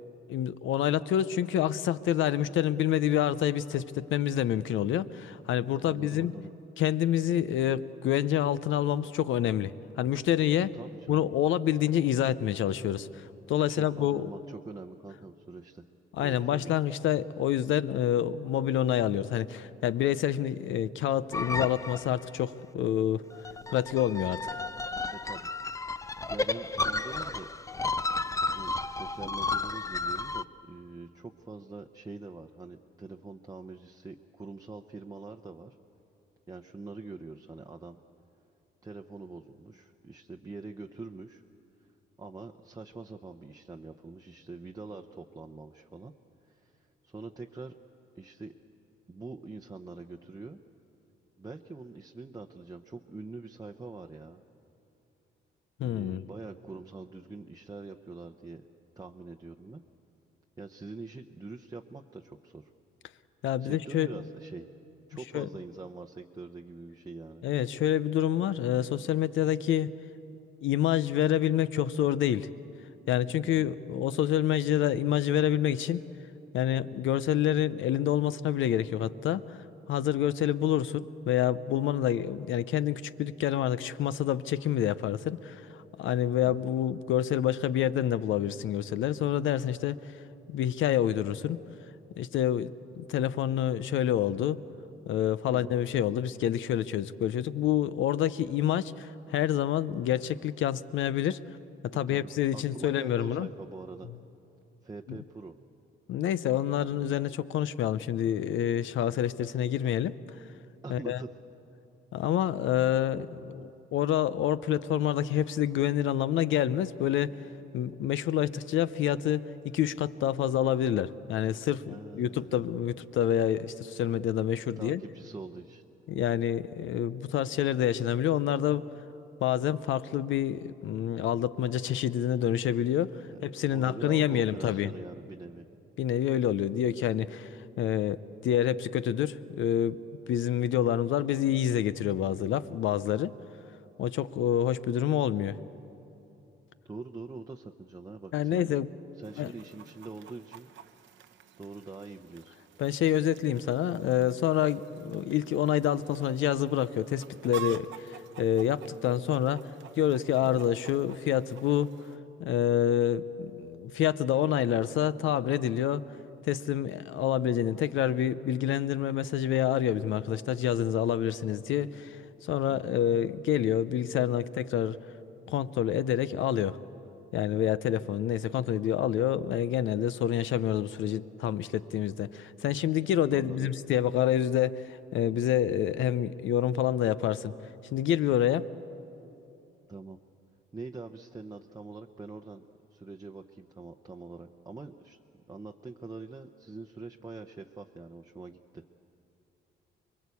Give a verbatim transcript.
onaylatıyoruz çünkü aksi takdirde hani müşterinin bilmediği bir arızayı biz tespit etmemiz de mümkün oluyor. Hani burada bizim kendimizi e, güvence altına almamız çok önemli. Hani müşteriye Tamam, bunu şimdi olabildiğince izah etmeye çalışıyoruz. Dolayısıyla şeffaf bu olmak çok önemli kanka bu süreçte. aynen başlangıçta o yüzden e, mobil onay alıyoruz. Hani yani bireysel şimdi e, kağıt imzalatması artık çok e, pratik olmuyor artık. E tabii. Ya ben farkındayım ki bu sosyal medyada da görüyorum da e, çok fazla şey de var. Hani telefon tamircisi, kurumsal firmalar da var. Yani şunları görüyoruz, hani adam telefonu bozulmuş, işte bir yere götürmüş ama saçma sapan bir işlem yapılmış, işte vidalar toplanmamış falan. Sonra tekrar işte bu insanlara götürüyor. Belki bunun ismini de hatırlayacağım. Çok ünlü bir sayfa var ya. Hmm. Ee, bayağı kurumsal düzgün işler yapıyorlar diye tahmin ediyorum ben. Ya sizin işi dürüst yapmak da çok zor. Ya bir de Sektör şöyle biraz da şey, çok şöyle fazla insan var sektörde gibi bir şey yani. Evet, şöyle bir durum var. Ee, sosyal medyadaki imaj verebilmek çok zor değil. Yani çünkü o sosyal medyada imajı verebilmek için yani görsellerin elinde olmasına bile gerek yok hatta. Hazır görseli bulursun veya bulmanı da yani kendin küçük bir dükkanın varsa küçük bir masada bir çekim bile yaparsın. Hani veya bu görseli başka bir yerden de bulabilirsin görselleri. Sonra dersin işte bir hikaye uydurursun. İşte telefonunu şöyle oldu. E, falanca bir şey oldu. Biz geldik şöyle çözdük, böyle çözdük. Bu oradaki imaj her zaman gerçeklik yansıtmayabilir. Ya, tabii hepsi için Aklıma geldi söylemiyorum o bunu. sayfa bu arada. F P Pro. Neyse onların üzerine çok konuşmayalım şimdi e, şahıs eleştirisine girmeyelim. E, Anladım. ama e, ora, or platformlardaki hepsi de güvenilir anlamına gelmez. Böyle meşhurlaştıkça fiyatı iki üç kat daha fazla alabilirler. Yani sırf Ha, YouTube'da YouTube'da veya işte sosyal medyada meşhur diye. takipçisi olduğu için. Yani e, bu tarz şeyler de yaşanabiliyor. Onlar da bazen farklı bir mm, aldatmaca çeşidine dönüşebiliyor. Hepsinin Ona bir hakkını yemeyelim aldatıyor tabii. aslında yani bir nevi. Bir nevi öyle oluyor. Diyor ki hani e, diğer hepsi kötüdür. E, bizim videolarımız var. Bizi iyi izle getiriyor bazı laf, bazıları. O çok e, hoş bir durum olmuyor. Doğru doğru, o da sakıncalı ha. Bak Yani sen neyse sen şimdi işin içinde olduğu için doğru daha iyi biliyorsun. ben şeyi özetleyeyim sana. E, sonra ilk onayı da aldıktan sonra cihazı bırakıyor. Tespitleri e, yaptıktan sonra diyoruz ki arıza şu, fiyatı bu. E, fiyatı da onaylarsa tamir ediliyor. Teslim alabileceğini tekrar bir bilgilendirme mesajı veya arıyor bizim arkadaşlar cihazınızı alabilirsiniz diye. Sonra e, geliyor bilgisayarına tekrar kontrol ederek alıyor. Yani veya telefonu neyse kontrol ediyor alıyor ve genelde sorun yaşamıyoruz bu süreci tam işlettiğimizde. Sen şimdi gir o de bizim siteye bak arayüzde e, bize e, hem yorum falan da yaparsın. Şimdi gir bir oraya. Tamam. Neydi abi sitenin adı tam olarak? Ben oradan sürece bakayım tam, tam olarak. Ama ş- anlattığın kadarıyla sizin süreç bayağı şeffaf, yani hoşuma gitti.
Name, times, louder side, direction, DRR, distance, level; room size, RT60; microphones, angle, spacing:
voice 1, 0.3-6.3 6.8-10.7 11.1-14.3 16.2-23.2 23.7-24.6 55.8-56.3 63.4-64.1 65.3-65.5 67.4-69.9 70.6-72.5 73.1-76.0 76.5-79.6 79.9-85.6 86.0-90.0 90.5-91.6 92.2-92.7 93.0-94.6 95.1-101.4 101.8-103.5 105.1-105.2 106.1-110.2 110.9-111.2 112.1-117.4 117.7-125.0 126.1-128.8 129.4-134.9 136.0-140.0 140.3-143.3 144.0-145.6 148.3-148.9 149.4-149.5 152.8-159.6 159.9-161.9 162.4-166.0 166.4-172.2 172.4-175.0 175.5-176.8 177.3-187.5 187.9-188.7, left 11 dB, 75° left, 16 dB, 0.7 m, -27 dB
voice 2, 5.8-6.5 10.7-11.2 13.7-15.8 16.2-16.7 25.1-25.5 25.9-27.9 28.5-35.8 36.5-38.0 38.8-41.4 42.2-46.1 46.4-47.7 48.1-48.5 49.1-50.6 51.4-54.4 55.8-58.6 59.0-59.8 60.6-62.7 63.6-64.7 65.1-67.5 73.4-73.7 86.4-86.7 95.5-95.7 101.9-104.1 104.8-105.6 110.8-111.3 121.9-122.9 124.8-125.8 133.3-133.4 133.7-135.7 146.8-148.8 149.2-150.7 151.6-152.5 160.4-160.6 172.7-173.0 183.3-183.7 189.9-190.2 190.7-192.6 192.9-195.2 195.5-198.8, right 3 dB, 20° right, 1 dB, 0.8 m, -44 dB
sound 1, 21.3-22.3 23.3-30.4, left 3 dB, 15° left, 0.5 m, -32 dB
Chicken rooster, 149.2-162.2, right 10 dB, 70° right, 0.8 m, -48 dB
24.5 x 22.0 x 8.4 m, 3.0 s
cardioid pair, 90°, 20 cm